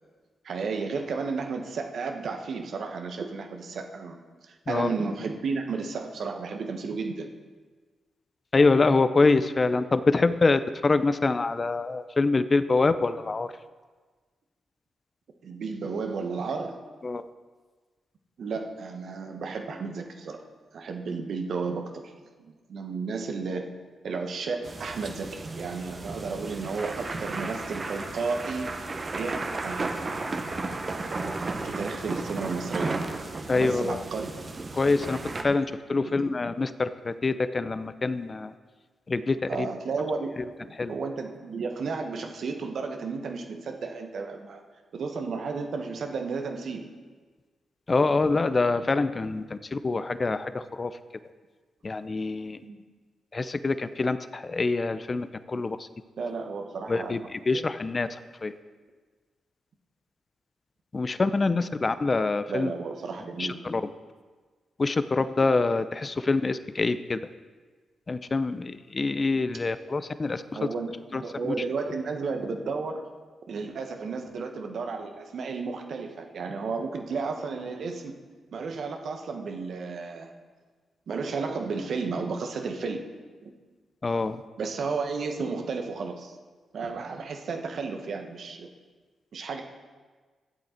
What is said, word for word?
حقيقي، غير كمان ان احمد السقا ابدع فيه بصراحه. انا شايف ان احمد السقا، انا من اه محبين احمد السقا بصراحه، بحب تمثيله جدا. ايوه، لا هو كويس فعلا. طب بتحب تتفرج مثلا على فيلم البيه البواب ولا العار؟ البيه البواب ولا العار؟ اه لا، انا بحب احمد زكي بصراحه، احب البيه البواب اكتر. انا من الناس اللي العشاق احمد زكي، يعني انا اقدر اقول ان هو اكتر ممثل تلقائي ينفع في تاريخ السينما المصريه. ممثل ايوه عبقري. كويس. انا كنت فعلا شفت له فيلم آه، مستر كراتيه، ده كان لما كان آه، رجليه تقريبا اه تلاقي هو بي... كان حلو. هو انت بيقنعك بشخصيته لدرجه ان انت مش بتصدق، انت ما- بتوصل لمرحله ان انت مش مصدق ان ده تمثيل. اه اه لا ده فعلا كان تمثيله حاجه حاجه خرافي كده يعني. تحس كده كان في لمسه حقيقيه، الفيلم كان كله بسيط لا لا، هو بصراحه وبيشرح الناس حرفيا. ومش فاهم انا الناس اللي عامله لا فيلم لا، هو بصراحه وش جميل. التراب. وش التراب ده تحسه فيلم اسم كئيب كده. انا مش فاهم ايه ايه اللي- خلاص يعني الاسامي خلصت هو عشان تروح تسمي هو وش دلوقتي التراب. الناس بقت بتدور، للاسف الناس دلوقتي بتدور على الاسماء المختلفه. يعني هو ممكن تلاقي اصلا ان الاسم ملوش علاقه اصلا بال ملوش علاقه بالفيلم او بقصه الفيلم، اه بس هو ايه، اسم مختلف وخلاص. ب- بحسها تخلف، يعني مش مش حاجه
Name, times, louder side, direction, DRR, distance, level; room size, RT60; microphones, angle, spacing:
voice 1, 0.4-4.2 4.5-7.3 15.4-16.8 18.4-20.4 20.7-22.1 22.4-23.7 24.0-30.2 30.9-33.0 33.5-34.3 35.9-36.2 39.5-40.3 40.6-44.6 44.9-46.9 52.6-52.8 56.2-57.2 57.5-57.7 62.5-63.5 70.5-73.1 73.5-78.1 78.5-80.3 81.1-83.1 83.4-83.5 84.6-86.3 86.7-88.7 89.3-89.6, right 4 dB, 65° right, 4 dB, 1.2 m, -33 dB
voice 2, 8.5-13.5 17.0-17.2 33.5-34.0 34.7-38.5 39.1-39.7 40.8-40.9 47.9-50.9 51.8-52.6 53.3-55.9 56.9-57.2 57.5-58.5 60.9-62.7 63.4-63.8 64.8-67.2 68.1-70.4 71.1-71.2 71.5-71.6 84.0-84.4, left 3 dB, 40° left, 13 dB, 0.6 m, -25 dB
sound 1, 24.6-35.4, right 3 dB, 45° right, 1.2 m, -34 dB
12.0 x 7.9 x 4.4 m, 1.4 s
supercardioid pair, 50°, 0 cm